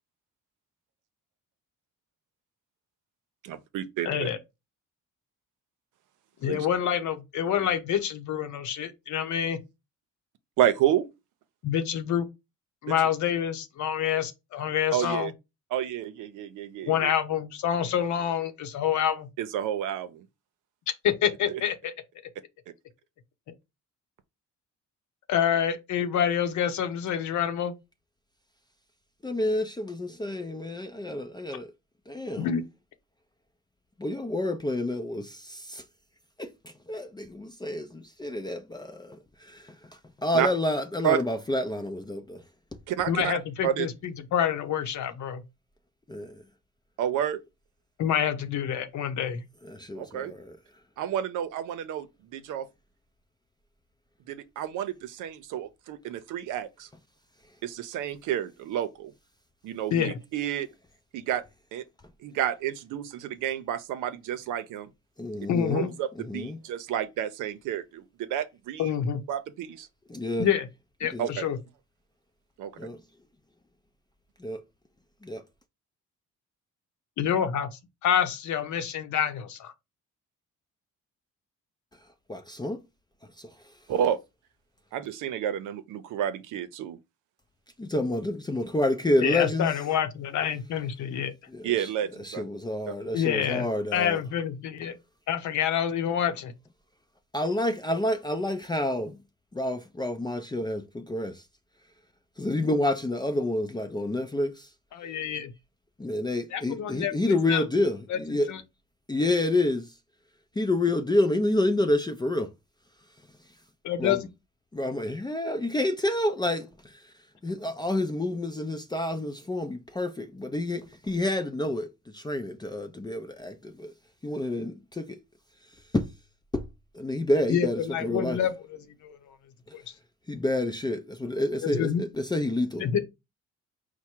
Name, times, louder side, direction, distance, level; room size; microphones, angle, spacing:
voice 1, 3.4-4.1 6.5-6.7 10.6-11.1 12.9-13.0 14.9-15.3 15.7-17.1 19.4-20.3 21.5-21.6 40.3-40.5 41.0-41.2 42.9-43.9 47.0-47.4 50.0-50.3 51.0-52.7 54.3-56.9 57.6-59.1 59.6-60.7 61.1-61.4 61.7-61.8 62.2-64.9 65.7-68.9 69.3-69.9 71.2-71.5 72.6-72.7 83.9-84.2 84.9-87.0 91.6-92.4 92.9-93.0, right 10 dB, 85° right, 0.6 m, -30 dB
voice 2, 4.0-4.4 6.4-9.6 11.6-12.3 12.8-15.3 16.9-19.3 21.0-21.9 25.3-27.7 32.4-32.6 43.1-43.9 44.3-45.4 48.0-49.4 59.9-60.2 65.5-65.9 68.8-69.2 70.4-70.7 71.0-71.6 77.2-77.7 78.0-79.7 89.2-91.3 93.1-93.7 93.9-94.9 95.3-96.5 104.9-105.5 106.5-108.2 108.5-108.6 113.8-114.3 127.5-129.2 129.7-129.8 131.6-132.0 132.8-133.0, left 9 dB, 70° left, 0.8 m, -27 dB
voice 3, 29.2-31.7 32.1-32.5 34.0-35.8 36.4-39.8 40.2-42.4 46.1-46.4 49.7-50.6 65.2-65.9 66.2-66.6 70.1-70.5 71.1-71.3 72.8-72.9 74.4-74.6 75.2-75.4 82.3-82.8 83.4-83.5 87.8-89.7 91.5-91.7 92.2-94.2 97.3-99.2 99.5-101.4 102.4-104.7 106.0-108.5 109.1-109.9 110.6-112.5 114.0-114.2 114.7-117.0 117.4-123.9 124.2-125.2 125.9-126.1 126.5-126.6 126.9-128.4 130.3-132.9, left 1 dB, 15° left, 0.5 m, -29 dB
4.6 x 2.1 x 4.4 m
cardioid pair, 90°, 30 cm